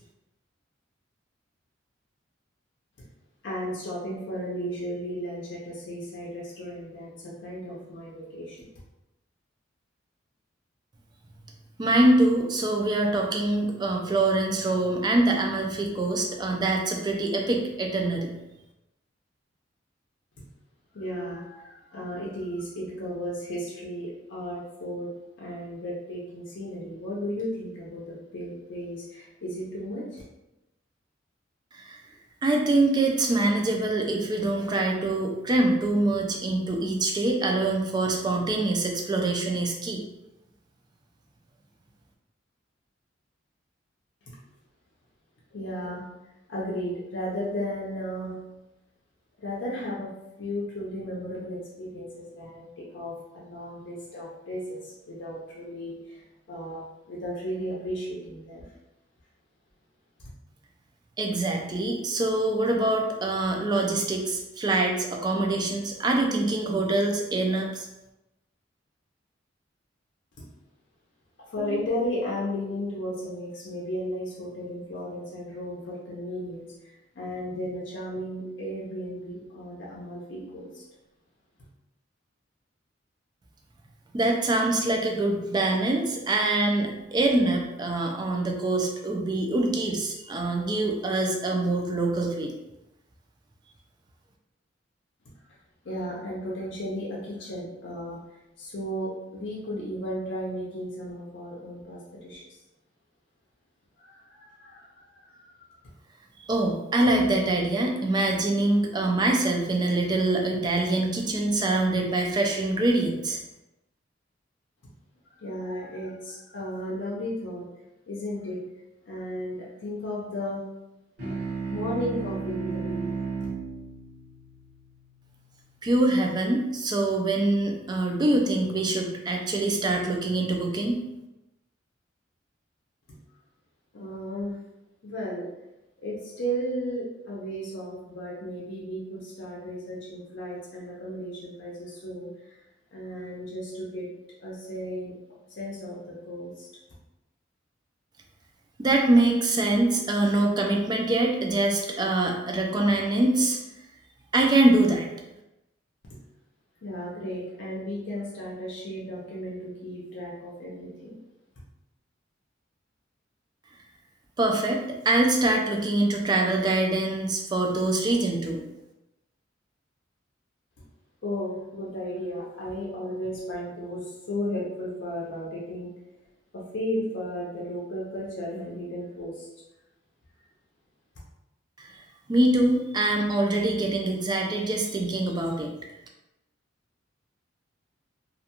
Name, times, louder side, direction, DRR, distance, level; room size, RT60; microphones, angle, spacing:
voice 1, 3.4-8.6 20.9-25.1 25.4-30.2 45.5-46.1 46.5-48.4 49.4-50.1 50.4-56.2 56.5-58.7 71.5-76.7 77.1-80.8 95.8-98.2 98.6-102.4 104.0-105.6 115.4-117.6 118.1-118.6 119.1-120.6 121.7-123.1 133.9-134.6 135.0-135.5 136.0-142.3 142.9-144.0 144.4-145.1 145.6-146.7 156.8-161.1 171.2-175.9 176.5-179.5, equal, 65° left, -4 dB, 0.5 m, -34 dB
voice 2, 11.8-18.3 31.7-32.0 32.4-40.0 61.2-67.9 84.1-92.5 106.4-113.4 125.8-131.0 148.8-153.6 154.3-155.1 164.4-168.6 181.8-182.0 182.3-185.7, right 2 dB, 20° right, 1 dB, 0.3 m, -24 dB
sound 1, 121.2-126.0, right 4 dB, 60° right, 1.0 m, -35 dB
2.4 x 2.2 x 2.9 m, 0.94 s
head